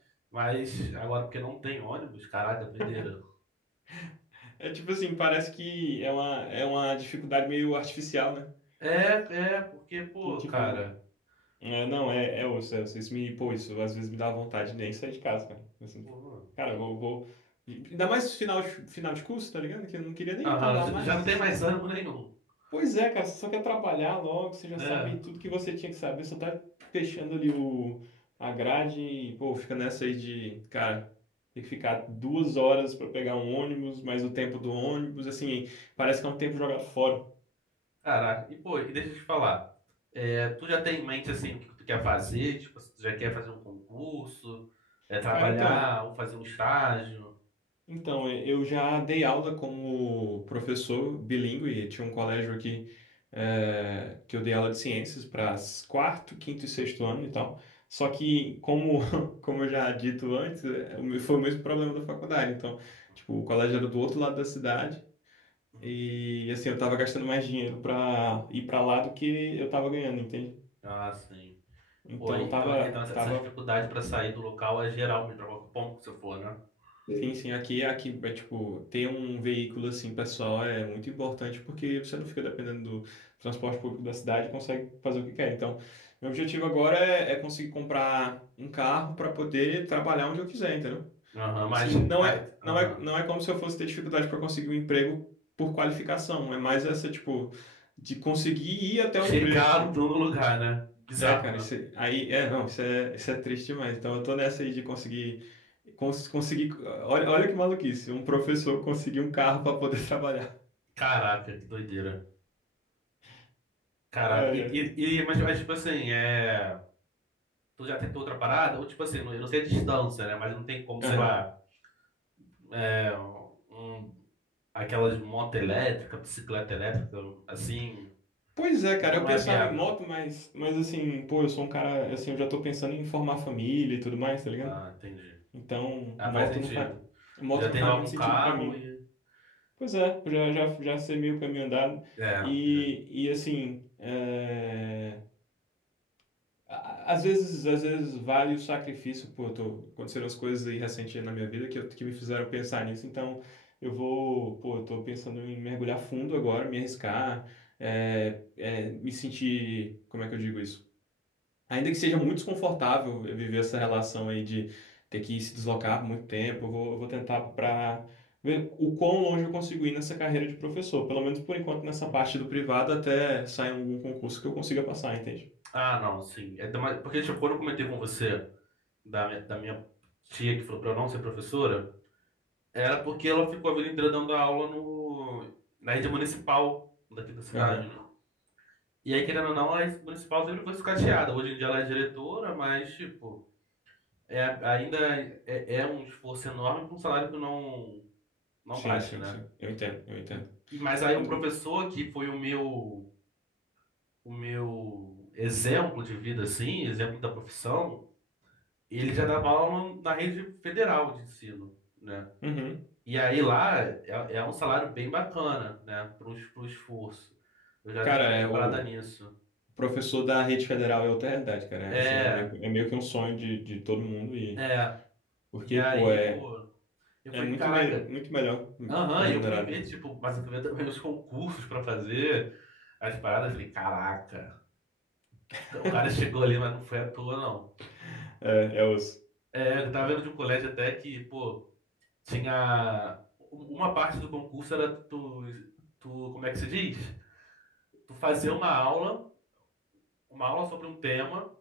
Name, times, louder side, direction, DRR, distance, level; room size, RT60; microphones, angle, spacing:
voice 1, 0.3-3.1 8.8-9.6 9.9-10.9 16.1-16.4 20.4-22.2 24.8-25.1 27.5-27.6 38.0-39.6 40.1-41.6 41.9-42.6 43.0-44.6 45.1-47.3 70.8-71.5 72.2-73.4 73.7-76.5 91.3-92.4 92.6-92.9 99.2-100.8 101.1-101.6 111.0-112.1 114.1-116.8 117.8-121.4 122.7-123.4 123.7-124.1 124.7-128.1 129.1-129.8 134.6-135.3 136.2-136.8 137.3-139.0 142.2-142.8 175.7-178.4 179.1-179.8 180.3-181.8 182.7-185.5 185.8-186.7 187.1-188.0 189.0-193.3 194.3-198.0 198.7-199.3 200.3-200.4 200.7-203.0 204.2-208.0 208.9-211.7 212.0-212.2 213.1-217.2 217.8-219.3 221.9-222.5 224.6-224.9 225.6-226.6 227.3-228.0 228.9-232.4 232.8-234.5 235.5-237.9 239.5-241.5 242.3-243.1 243.5-245.7 246.0-247.1 248.1-249.2 250.3-251.4, right 1 dB, 40° right, 0 dB, 0.9 m, -30 dB
voice 2, 3.9-8.4 10.2-10.8 11.6-15.6 15.9-16.0 16.6-17.2 17.7-21.1 22.7-26.5 26.9-27.9 28.4-31.0 31.6-37.2 45.3-45.8 47.9-53.0 53.3-65.0 65.8-70.5 72.1-73.4 77.1-91.0 91.7-92.3 92.6-95.1 95.6-97.8 98.0-99.7 101.2-105.6 106.0-110.5 113.2-113.4 114.3-114.8 121.0-121.3 128.6-134.7 135.7-136.9 137.4-138.7 139.8-142.0 142.4-145.2 146.7-159.9 160.1-160.8 161.7-168.0 168.4-175.4 187.5-187.8 198.7-199.2 199.6-200.4 200.7-200.8 201.2-201.3 212.4-212.7 218.0-218.7 219.8-224.6 225.5-226.4 227.3-229.7 235.5-235.9 237.8-239.1, left 1 dB, 40° left, 2 dB, 0.8 m, -30 dB
3.5 x 2.7 x 3.1 m, 0.40 s
head